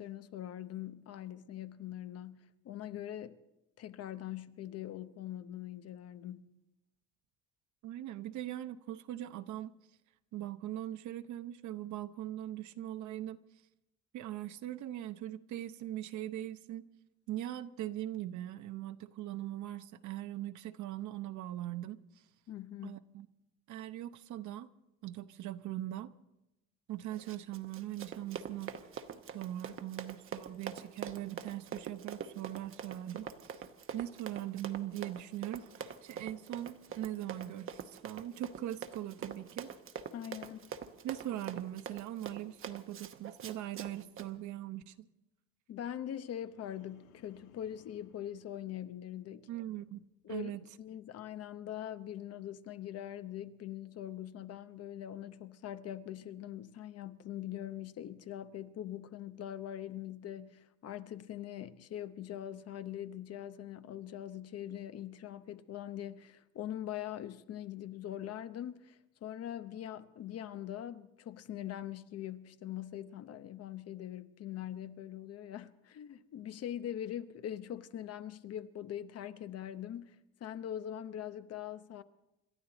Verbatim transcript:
sorardım ailesine, yakınlarına. Ona göre tekrardan şüpheli olup olmadığını incelerdim. Aynen. Bir de yani koskoca adam balkondan düşerek ölmüş ve bu balkondan düşme olayını bir araştırırdım yani. Çocuk değilsin, bir şey değilsin. Ya dediğim gibi e, madde kullanımı varsa eğer onu yüksek oranla ona bağlardım. Hı hı. E, Eğer yoksa da otopsi raporunda otel çalışanlarına ve nişanlısına sorar, onları sorguya çeker, böyle bir ters köşe yaparak sorular sorardım. Ne sorardım diye düşünüyorum. İşte en son ne zaman gördünüz falan. Çok klasik olur tabii ki. Aynen. Ne sorardım mesela? Onlarla bir sorgu odasındasın ya da ayrı ayrı sorguya almışız. Bence şey yapardık. Kötü polis, iyi polis oynayabilirdik. Hmm, Böyle evet. ikimiz aynı anda birinin odasına girerdik, birinin sorgusuna. Ben böyle ona çok sert yaklaşırdım. Sen yaptığını biliyorum, işte itiraf et. Bu bu kanıtlar var elimizde. Artık seni şey yapacağız, halledeceğiz, hani alacağız içeri, itiraf et falan diye. Onun bayağı üstüne gidip zorlardım. Sonra bir, a- bir anda çok sinirlenmiş gibi yapıp işte masayı, sandalyeyi falan bir şey devirip, filmlerde hep öyle oluyor ya. Bir şeyi devirip e, çok sinirlenmiş gibi yapıp odayı terk ederdim. Sen de o zaman birazcık daha sağ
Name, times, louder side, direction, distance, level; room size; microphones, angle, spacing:
voice 1, 0.0-3.4 3.8-6.5 22.5-23.0 40.1-40.7 45.7-49.5 50.2-50.5 50.8-82.0, left 11 dB, 55° left, 0.8 m, -42 dB
voice 2, 7.8-9.7 10.3-13.4 14.1-16.9 17.3-22.0 22.8-23.3 23.7-24.7 25.0-26.1 26.9-28.9 29.3-33.6 33.9-39.7 41.0-45.1 49.5-50.6, right 13 dB, 75° right, 0.8 m, -41 dB
Run, 27.1-44.3, right 7 dB, 45° right, 0.9 m, -45 dB
sound 1, 46.1-49.5 49.9-50.3, left 9 dB, 85° left, 1.3 m, -65 dB
27.5 x 12.5 x 4.0 m
cardioid pair, 150°, 30 cm